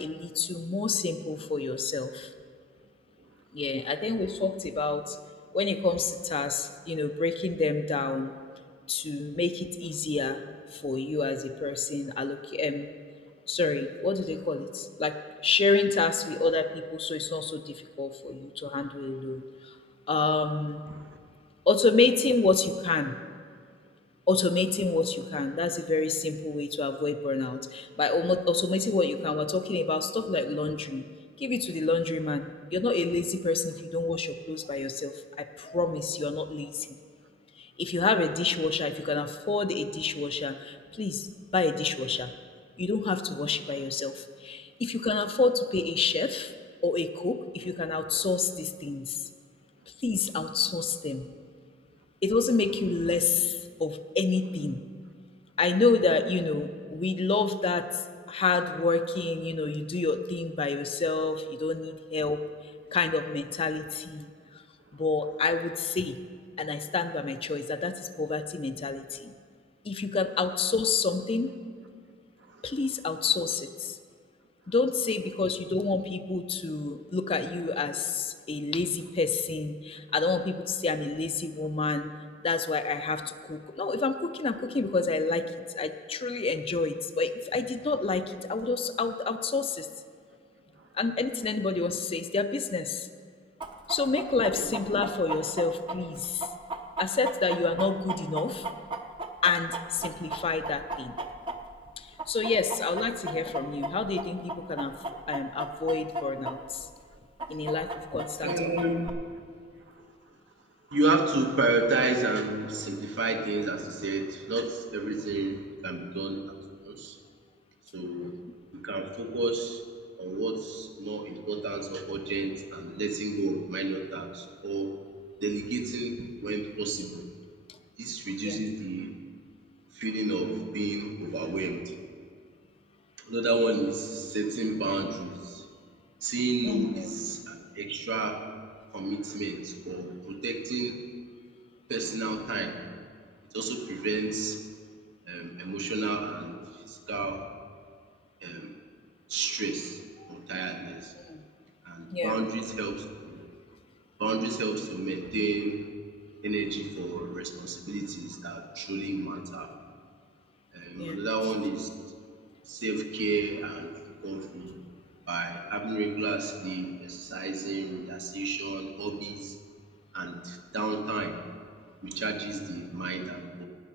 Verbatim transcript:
a little more simple for yourself. Yeah, I think we've talked about when it comes to tasks, you know, breaking them down to make it easier for you as a person. Allocate, um, sorry, what do they call it? Like sharing tasks with other people so it's not so difficult for you to handle alone. Um, automating what you can automating what you can. That's a very simple way to avoid burnout. By almo- automating what you can, we're talking about stuff like laundry. Give it to the laundryman. You're not a lazy person if you don't wash your clothes by yourself. I promise you are not lazy. If you have a dishwasher, if you can afford a dishwasher, please buy a dishwasher. You don't have to wash it by yourself. If you can afford to pay a chef or a cook, if you can outsource these things, please outsource them. It doesn't make you less of anything. I know that, you know, we love that hard working, you know, you do your thing by yourself, you don't need help kind of mentality. But I would say, and I stand by my choice, that that is poverty mentality. If you can outsource something, please outsource it. Don't say because you don't want people to look at you as a lazy person. I don't want people to say I'm a lazy woman. That's why I have to cook. No, if I'm cooking, I'm cooking because I like it. I truly enjoy it. But if I did not like it, I would also I would outsource it. And anything anybody wants to say is their business. So make life simpler for yourself, please. Accept that you are not good enough and simplify that thing. So yes, I would like to hear from you. How do you think people can av- um, avoid burnout in a life of constant upgrade? Um, you have to prioritize and simplify things, as you said. Not everything can be done at once. So you can focus on what's more important or urgent and letting go of minor tasks or delegating when possible. This Yeah. reduces the feeling of being overwhelmed. Another one is setting boundaries. Saying no Mhm. is extra commitment or protecting personal time. It also prevents um emotional and physical um stress or tiredness. And Yeah. boundaries helps to boundaries helps to maintain energy for responsibilities that truly matter. Um, Yeah. another one is self-care and recovery by having regular sleep, exercising, relaxation, hobbies, and downtime recharges the mind and body.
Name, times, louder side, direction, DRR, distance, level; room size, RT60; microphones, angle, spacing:
voice 1, 0.0-2.3 3.5-5.2 5.5-8.3 8.9-10.4 10.7-12.9 13.5-15.2 15.4-19.7 20.1-20.8 21.7-23.2 24.3-31.0 31.4-36.9 37.6-41.3 41.5-42.3 42.8-46.5 46.8-49.2 50.0-51.3 52.2-54.8 55.6-57.9 58.3-62.4 62.9-64.3 64.9-66.2 66.6-69.3 69.8-71.5 72.6-74.0 74.7-82.1 82.4-85.4 85.7-89.9 90.9-93.1 93.9-96.5 97.0-98.7 99.4-101.2 102.0-104.9 105.3-106.9 107.5-108.7 118.2-118.3 128.4-128.6 136.6-137.1 150.2-150.3 151.3-151.4 152.1-152.4 161.0-161.2, left 4 dB, 30° left, 10 dB, 0.4 m, -28 dB
Chicken rooster, 93.6-101.9 102.2-106.5 106.8-106.9 107.4-109.1, right 1 dB, 25° right, 0.6 m, -34 dB
voice 2, 108.4-109.1 110.9-116.4 116.8-117.2 117.9-118.3 118.7-119.8 120.2-124.9 125.4-127.2 128.0-129.1 129.9-131.9 133.2-135.7 136.2-138.4 138.9-141.0 141.9-142.8 143.5-144.6 145.3-146.6 146.9-147.5 148.4-148.7 149.3-150.0 150.3-151.1 151.8-153.5 154.2-155.9 156.4-159.7 160.7-161.9 162.7-164.8 165.3-169.6 170.1-171.4 172.0-173.7, right 2 dB, 80° right, 4 dB, 1.1 m, -31 dB
18.0 x 6.4 x 5.8 m, 2.2 s
head